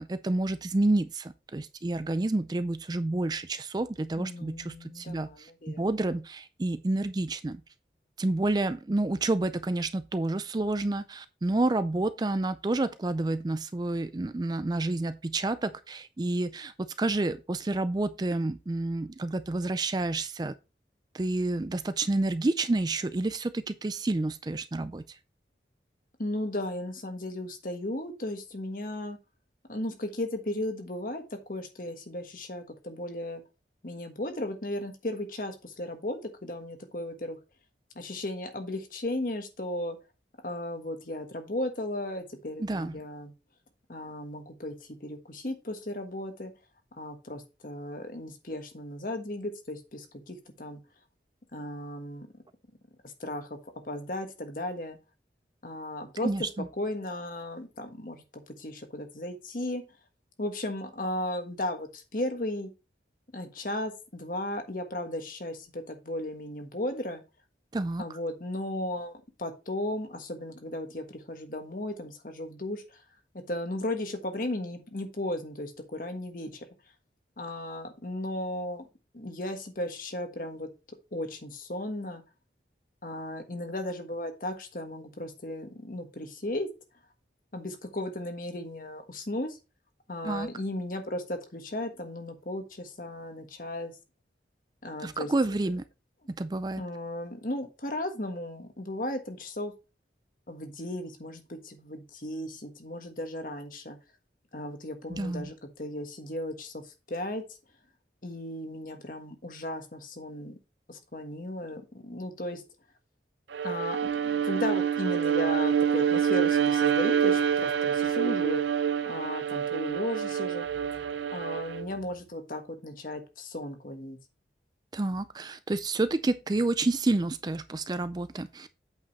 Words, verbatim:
это может измениться. То есть и организму требуется уже больше часов для того, чтобы Ну чувствовать да, себя наверно. бодрым и энергичным. Тем более, ну, учеба- это, конечно, тоже сложно, но работа, она тоже откладывает на свой н на на жизнь отпечаток. И вот скажи, после работы, м, когда ты возвращаешься, ты достаточно энергична еще или всё-таки ты сильно устаешь на работе? Ну да, я на самом деле устаю. То есть у меня, ну, в какие-то периоды бывает такое, что я себя ощущаю как-то более-менее бодро. Вот, наверно, в первый час после работы, когда у меня такое, во-первых, ощущение облегчения, что, а, вот я отработала, теперь там Да. я, а, могу пойти перекусить после работы, а, просто неспешно назад двигаться, то есть без каких-то там, ам, страхов опоздать и так далее. А, просто Конечно. спокойно, там, может, по пути еще куда-то зайти. В общем, а, да, вот в первый, а, час-два я, правда, ощущаю себя так более-менее бодро. А, Так. вот, но потом, особенно когда вот я прихожу домой, там, схожу в душ, это, ну, вроде еще по времени не не поздно, то есть такой ранний вечер. А, но я себя ощущаю прям вот очень сонно. А, иногда даже бывает так, что я могу просто, ну, присесть, а, без какого-то намерения уснуть, а, Так. и меня просто отключает там, ну, на полчаса, на час. А А, в то какое есть время это бывает? А, ну, по-разному. Бывает там часов в девять, может быть, в десять, может, даже раньше. А, вот я помню, Да. даже как-то я сидела часов в пять, и меня прям ужасно в сон склонило. Ну, то есть, а, когда вот именно я такую атмосферу себе создаю, то есть просто там сижу или, а, там полулежа сижу, а, меня может вот так вот начать в сон клонить. Так, то есть всё-таки ты очень сильно устаешь после работы.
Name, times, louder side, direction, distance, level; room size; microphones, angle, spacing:
voice 1, 0.0-7.6 8.2-20.5 21.1-25.0 42.6-43.0 56.2-56.7 67.7-68.0 90.2-90.5 95.0-95.8 96.3-96.8 105.1-105.5 124.9-128.7, right 2 dB, 25° right, 0.4 m, -29 dB
voice 2, 4.2-5.8 26.2-29.2 29.7-31.2 31.5-33.4 33.8-37.4 37.9-40.0 40.4-43.3 43.9-46.5 47.0-50.8 51.5-52.3 53.0-53.6 53.8-55.0 55.6-56.3 56.8-59.8 60.4-62.7 63.3-67.2 68.0-73.0 73.3-76.7 77.4-78.9 79.1-82.2 83.0-86.7 87.5-89.6 90.1-93.9 94.8-95.3 96.8-99.7 100.5-104.0 104.5-107.4 108.2-110.6 110.9-112.6 113.6-118.6 119.1-120.7 121.3-124.2, left 1 dB, 50° left, 1.5 m, -35 dB
Bowed string instrument, 113.5-121.9, right 8 dB, 85° right, 0.5 m, -27 dB
8.3 x 5.3 x 4.1 m
head